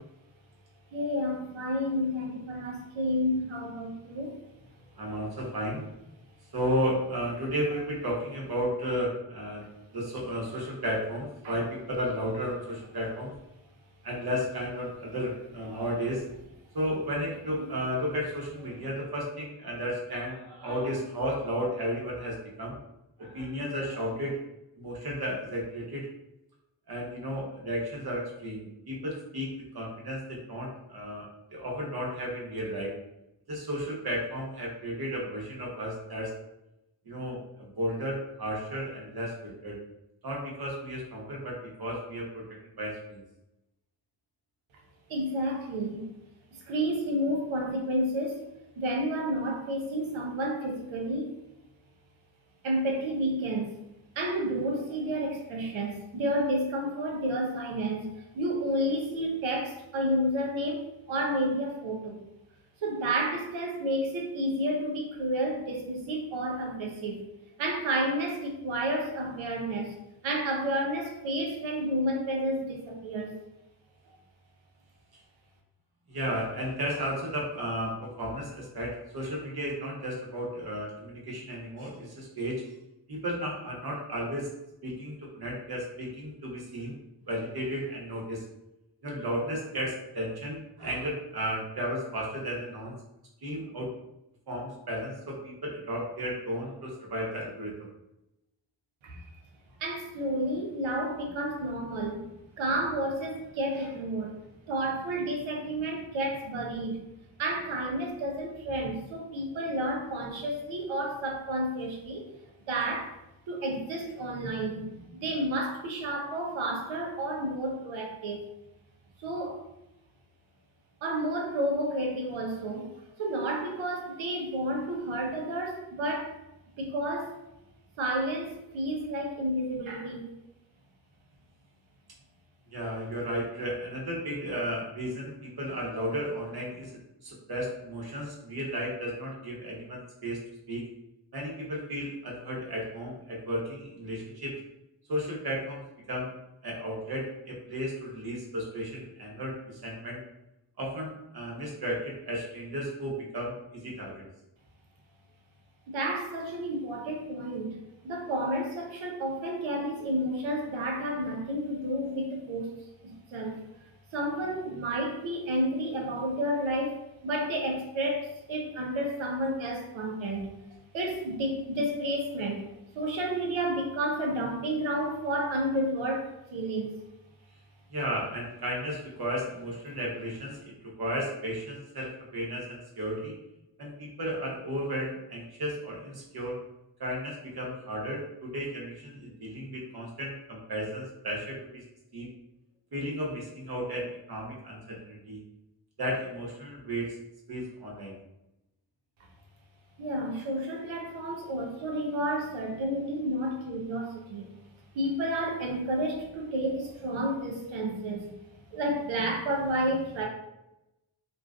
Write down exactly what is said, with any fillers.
Hey, I'm fine. Thank you for asking. How about you? I'm also fine. So uh, today we'll be talking about uh, uh, the so, uh, social platforms, why people are louder on social platforms and less kind on other uh, nowadays. So when I look uh, look at social media, the first thing uh, that stand out is how loud everyone has become. Opinions are shouted, emotions are exaggerated, and you know reactions are extreme. People speak with confidence they don't, uh, they often don't have in real life. This social platform have created a version of us that's you know bolder, harsher, and less filtered. Not because we are stronger, but because we are protected by screens. Exactly. Screens remove consequences when you are not facing someone physically. Empathy weakens, and you don't see their expressions, their discomfort, their silence. You only see text, a username, or maybe a photo. So that distance makes it easier to be cruel, dismissive, or aggressive. And kindness requires awareness, and awareness fades when human presence disappears. Yeah, and that's also the uh, performance aspect. Social media is not just about uh, communication anymore, it's a stage. People not, are not always speaking to connect, they are speaking to be seen, validated, and noticed. You know, loudness gets attention, anger uh, travels faster than the nouns, extreme outperforms balance, so people adopt their tone to survive the algorithm. And slowly, loud becomes normal. Calm voices get ignored. Thoughtful disagreement gets buried. And kindness doesn't trend, so people learn consciously or subconsciously that to exist online, they must be sharper, faster, or more proactive. So, or more provocative also. So, not because they want to hurt others, but because silence feels like invisibility. Yeah, you're right. Uh, Another big uh, reason people are louder online is suppressed emotions. Real life does not give anyone space to speak. Many people feel unheard at home, at working, in relationships. Social platforms become an outlet, a place to release frustration, anger, resentment, often uh, misdirected as strangers who become easy targets. That's such an important point. The comment section often carries emotions that have nothing to do with the post itself. Someone might be angry about their life, but they express it under someone else's content. It's di- displacement. Social media becomes a dumping ground for unresolved feelings. Yeah, and kindness requires emotional regulations. It requires patience, self awareness, and security. When people are overwhelmed, anxious, or insecure, kindness becomes harder. Today's generation is dealing with constant comparisons, pressure to be succeed, feeling of missing out, and economic uncertainty. That emotional weight spills online. Yeah, social platforms also reward certainty, not curiosity. People are encouraged to take strong distances, like black or white, right?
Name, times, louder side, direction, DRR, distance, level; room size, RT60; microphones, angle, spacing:
voice 1, 0.9-4.4 11.4-11.6 17.6-17.7 45.1-46.1 46.7-48.5 48.8-51.3 52.6-53.7 54.2-58.1 58.3-62.2 62.8-67.2 67.6-69.9 70.2-73.4 99.0-99.3 99.8-102.3 102.6-104.3 104.7-107.0 107.4-112.2 112.7-113.2 113.5-118.4 119.2-119.6 121.0-122.9 123.2-126.4 126.8-127.3 128.0-130.3 155.9-157.8 158.0-162.7 163.0-163.6 164.1-170.5 170.9-172.6 172.9-177.0 200.0-204.5 204.9-208.4 208.7-210.3, right 1 dB, 85° right, 1 dB, 0.6 m, -31 dB
voice 2, 5.0-5.9 6.5-9.7 9.9-13.3 14.0-16.2 16.7-22.8 23.2-24.4 24.8-26.1 26.9-32.9 33.5-36.3 37.0-39.8 40.2-42.5 42.8-43.2 76.1-82.7 83.1-84.5 84.8-87.0 87.3-88.4 89.0-92.9 93.4-93.9 94.5-97.9 132.7-140.4 140.7-140.8 141.3-144.6 145.1-145.8 146.1-146.3 146.6-150.2 150.8-154.2 177.9-180.7 181.0-183.3 183.8-186.6 187.0-191.8 192.1-192.3 192.9-195.4 196.0-197.2 197.5-198.2, equal, 55° right, -2 dB, 0.9 m, -34 dB
2.3 x 2.3 x 2.3 m, 0.89 s
cardioid pair, 40°, 46 cm